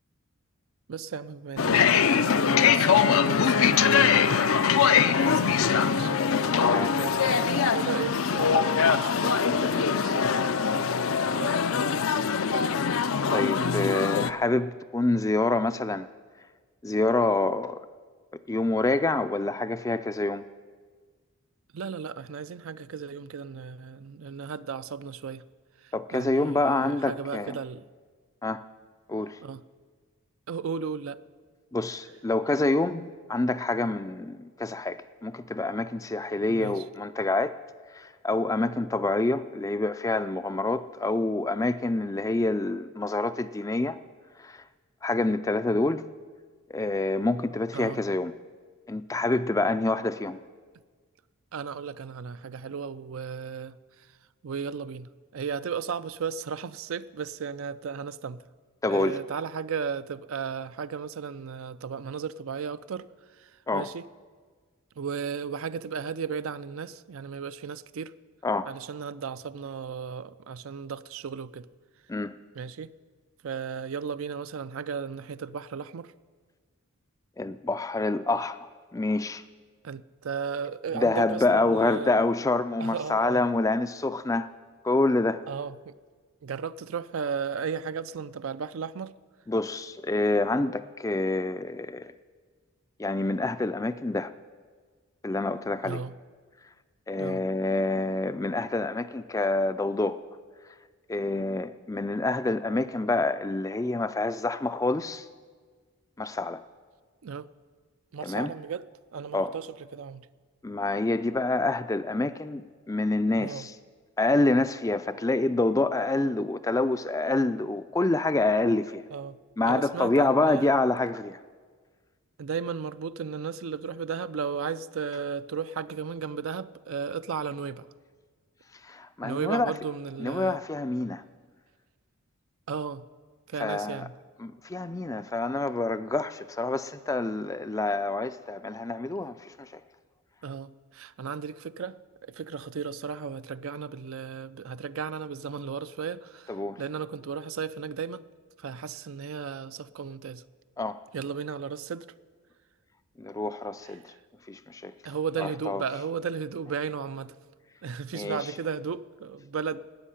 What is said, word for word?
بس يا عم بما إن- Hey, take home a movie today. Play movie stuff. طيب آه، حابب تكون زيارة مثلا، زيارة يوم وراجع ولا حاجة فيها كذا يوم؟ لا لا لا، احنا عايزين حاجة كذا يوم كده ن- نهدى أعصابنا شوية. طب كذا يوم بقى يعني حاجة عندك. بقى كده ال... ها، قول. اه قول قول لا. بص، لو كذا يوم عندك حاجة من كذا حاجة، ممكن تبقى أماكن ساحلية ماشي. ومنتجعات، أو أماكن طبيعية اللي هي بيبقى فيها المغامرات، أو أماكن اللي هي المزارات الدينية. حاجة من التلاتة دول. آه، ممكن تبات فيها اه كذا يوم. أنت حابب تبقى أنهي واحدة فيهم؟ انا اقول لك انا على حاجة حلوة و... ويلا بينا. هي هتبقى صعبة شوية الصراحة في الصيف، بس يعني هت... هنستمتع. طب قول. اه تعالى حاجة تبقى حاجة مثلا طب... مناظر طبيعية اكتر. اه. ماشي. و... وحاجة تبقى هادية بعيدة عن الناس، يعني ما يبقاش في ناس كتير. اه. علشان نهدى أعصابنا، عشان ضغط الشغل وكده. امم ماشي. فيلا بينا مثلا حاجة ناحية البحر الأحمر. البحر الأحمر ماشي. أنت عندك دهب بقى أصلا وغردقة اه وشرم ومرسى علم اه والعين السخنة، كل ده. اه جربت تروح آه، أي حاجة أصلا تبع البحر الأحمر؟ بص، آه عندك آه يعني من أهل الأماكن دهب اللي أنا قلت لك عليه. اه اه آه من أهل الأماكن كضوضاء. آه من أهل الأماكن بقى اللي هي ما فيهاش زحمة خالص، مرسى علم. اه مرسى تمام. علم بجد؟ أنا ما اه، رحتهاش قبل كده عمري. ما هي دي بقى أهدى الأماكن من اه الناس. أقل ناس فيها، فتلاقي الضوضاء أقل وتلوث أقل وكل حاجة أقل فيها. اه ما أنا عدا سمعت الطبيعة عن بقى، دي أعلى حاجة فيها. دايما مربوط ان الناس اللي بتروح بدهب لو عايز ت- تروح حاجة كمان جنب دهب آه، اطلع على نويبع. ما نويبع النويبع في... برضو من ال النويبع فيها مينا. اه فيها ناس يعني. ففيها مينا، فأنا ما برجحش بصراحة، بس أنت ال- لو عايز تعملها نعملوها، مفيش مشاكل. اه انا عندي ليك فكرة فكرة خطيرة الصراحة، وهترجعنا بال هترجعنا انا بالزمن لورا شوية. طب قول. لان انا كنت بروح اصيف هناك دايما، فحاسس ان هي صفقة ممتازة. اه، يلا بينا على راس سدر. نروح راس سدر، مفيش مشاكل. هو ده ما الهدوء رحتهاش. بقى، هو ده الهدوء بعينه عامة. مفيش بعد ماشي. كده هدوء بلد.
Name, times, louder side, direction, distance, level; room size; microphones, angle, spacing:
voice 1, 0.9-4.6 5.0-5.6 5.9-6.2 7.0-12.3 21.7-25.4 26.1-27.8 29.4-29.6 30.5-31.2 36.4-36.8 47.7-48.0 51.5-53.8 54.4-58.4 58.9-63.1 63.7-64.0 65.0-68.1 68.7-71.7 72.6-72.9 73.4-76.1 79.8-81.2 81.5-82.2 82.8-83.4 85.5-85.9 86.4-89.1 95.8-96.1 97.2-97.4 107.2-107.5 108.1-108.8 109.1-109.7 109.9-110.3 113.4-113.6 119.1-119.4 119.7-120.7 122.4-127.9 129.2-130.6 132.7-133.0 133.5-134.1 140.4-146.5 146.8-148.2 148.6-150.4 151.1-152.1 155.0-157.3 157.8-159.8, right 6 dB, 70° right, 0.4 m, -35 dB
sound 1, 1.6-14.3, left 6 dB, 70° left, 0.5 m, -23 dB
voice 2, 6.6-7.0 13.3-16.1 16.8-17.9 18.3-20.4 25.9-27.6 28.4-28.6 29.1-29.4 31.7-37.6 37.9-44.0 44.4-44.7 45.0-46.0 46.7-48.3 48.9-50.4 58.8-59.2 63.7-63.9 68.4-68.7 72.1-72.4 77.4-79.4 80.9-84.5 84.8-85.5 89.5-92.1 93.0-94.3 95.2-96.0 97.1-100.2 100.6-100.8 101.1-105.3 106.2-106.6 108.2-108.5 109.3-109.6 110.6-113.8 114.2-119.0 119.6-121.4 128.7-129.7 130.2-131.2 133.6-134.1 134.4-139.8 146.5-146.8 150.8-151.0 153.2-154.1 154.5-155.8 158.1-158.5, left 2 dB, 15° left, 0.3 m, -27 dB
13.0 x 9.0 x 9.9 m
head